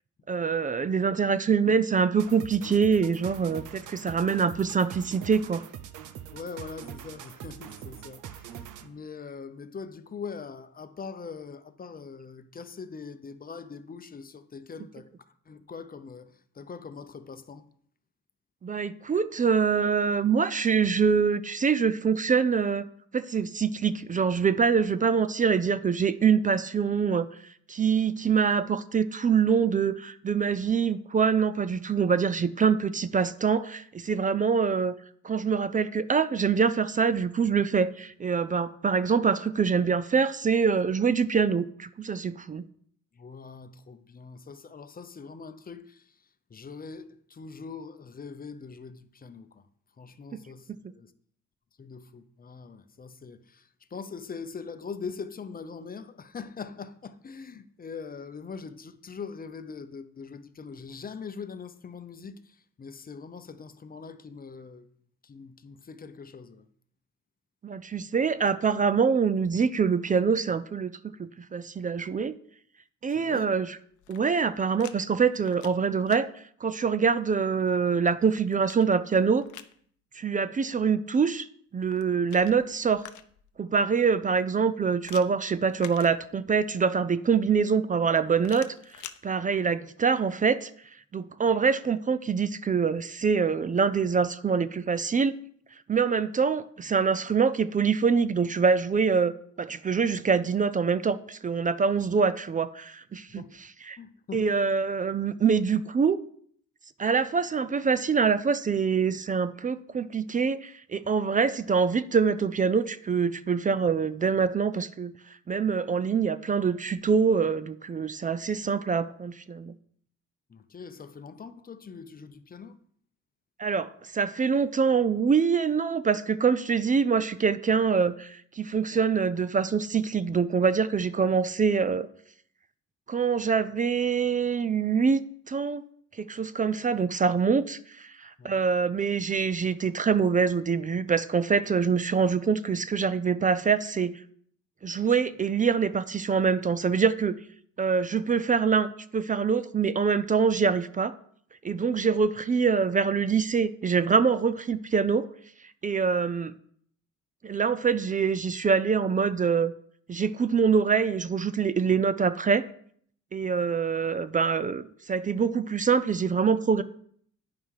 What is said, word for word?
Heu, les interactions humaines, c'est un peu compliqué et genre, heu, peut-être que ça ramène un peu de simplicité, quoi. Ouais, voilà, c'est ça. C'est ça. Mais, euh, mais toi, du coup, ouais, à, à part, euh, à part euh, casser des, des bras et des bouches sur Tekken, t'as quoi comme, euh, t'as quoi comme autre passe-temps? Bah écoute, euh, moi je, je, tu sais, je fonctionne. Euh, en fait, c'est cyclique. Genre, je vais pas, je vais pas mentir et dire que j'ai une passion euh, qui qui m'a apporté tout le long de de ma vie ou quoi. Non, pas du tout. On va dire j'ai plein de petits passe-temps et c'est vraiment euh, quand je me rappelle que ah j'aime bien faire ça, du coup je le fais. Et euh, bah, par exemple, un truc que j'aime bien faire, c'est euh, jouer du piano. Du coup, ça c'est cool. Ouah, trop bien. Ça, c'est- alors ça, c'est vraiment un truc. J'aurais toujours rêvé de jouer du piano, quoi. Franchement, ça, c'est un truc de fou. Ah ouais, ça, c'est. Je pense que c'est c'est la grosse déception de ma grand-mère. Et, euh, mais moi, j'ai tou- toujours rêvé de, de- de jouer du piano. J'ai jamais joué d'un instrument de musique, mais c'est vraiment cet instrument-là qui me, qui, me qui me fait quelque chose. Ouais. Bah, tu sais, apparemment, on nous dit que le piano, c'est un peu le truc le plus facile à jouer. C'est Et vrai? euh, je- ouais, apparemment, parce qu'en fait, euh, en vrai de vrai, quand tu regardes euh, la configuration d'un piano, tu appuies sur une touche, le, la note sort. Comparé, euh, par exemple, euh, tu vas voir, je sais pas, tu vas voir la trompette, tu dois faire des combinaisons pour avoir la bonne note. Pareil, la guitare, en fait. Donc, en vrai, je comprends qu'ils disent que euh, c'est euh, l'un des instruments les plus faciles. Mais en même temps, c'est un instrument qui est polyphonique. Donc, tu vas jouer, euh, bah, tu peux jouer jusqu'à dix notes en même temps, puisqu'on n'a pas onze doigts, tu vois. Et euh, mais du coup, à la fois c'est un peu facile, à la fois c'est c'est un peu compliqué. Et en vrai, si tu as envie de te mettre au piano, tu peux tu peux le faire euh, dès maintenant parce que même euh, en ligne, il y a plein de tutos, euh, donc euh, c'est assez simple à apprendre finalement. Ok, ça fait longtemps que toi, tu, tu joues du piano? Alors, ça fait longtemps, oui et non, parce que comme je te dis, moi je suis quelqu'un euh, qui fonctionne de façon cyclique. Donc on va dire que j'ai commencé euh, quand j'avais huit ans, quelque chose comme ça, donc ça remonte. Ouais. Euh, mais j'ai j'ai été très mauvaise au début parce qu'en fait, je me suis rendu compte que ce que j'arrivais pas à faire, c'est jouer et lire les partitions en même temps. Ça veut dire que euh, je peux faire l'un, je peux faire l'autre, mais en même temps, j'y arrive pas. Et donc, j'ai repris euh, vers le lycée. J'ai vraiment repris le piano. Et euh, là, en fait, j'ai, j'y suis allée en mode euh, j'écoute mon oreille et je rajoute les, les notes après. Et euh, ben, euh, ça a été beaucoup plus simple et j'ai vraiment progressé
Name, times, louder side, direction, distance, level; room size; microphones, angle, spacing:
voice 1, 0.3-5.6 18.6-22.8 23.1-27.3 27.7-34.9 35.2-42.6 67.6-72.3 73.0-73.8 74.1-76.3 76.6-79.4 80.2-81.5 81.7-83.0 83.6-90.7 91.1-95.3 95.9-99.3 99.6-103.4 103.9-104.0 104.3-106.2 107.0-115.1 115.5-119.7 123.6-132.1 133.1-135.2 135.5-135.8 136.2-144.2 144.8-147.4 147.8-151.1 151.6-155.3 155.8-156.5 157.4-159.7 160.1-162.6 163.3-166.8, right 6 dB, 25° right, 0.4 m, -25 dB
sound 1, 2.2-9.0, right 9 dB, 80° right, 0.7 m, -43 dB
voice 2, 6.3-15.1 15.5-17.7 43.1-46.2 46.5-49.6 50.0-51.1 51.8-64.9 65.2-66.7 73.1-73.5 103.4-103.6 104.0-104.5 120.5-122.8 128.9-129.0 138.4-138.7, left 5 dB, 30° left, 0.7 m, -42 dB
sound 2, 73.9-75.0 75.3-76.2 77.9-79.8 81.8-83.5 85.0-86.6 88.4-89.2, left 12 dB, 75° left, 0.7 m, -47 dB
9.5 x 5.5 x 4.7 m
cardioid pair, 90°, 30 cm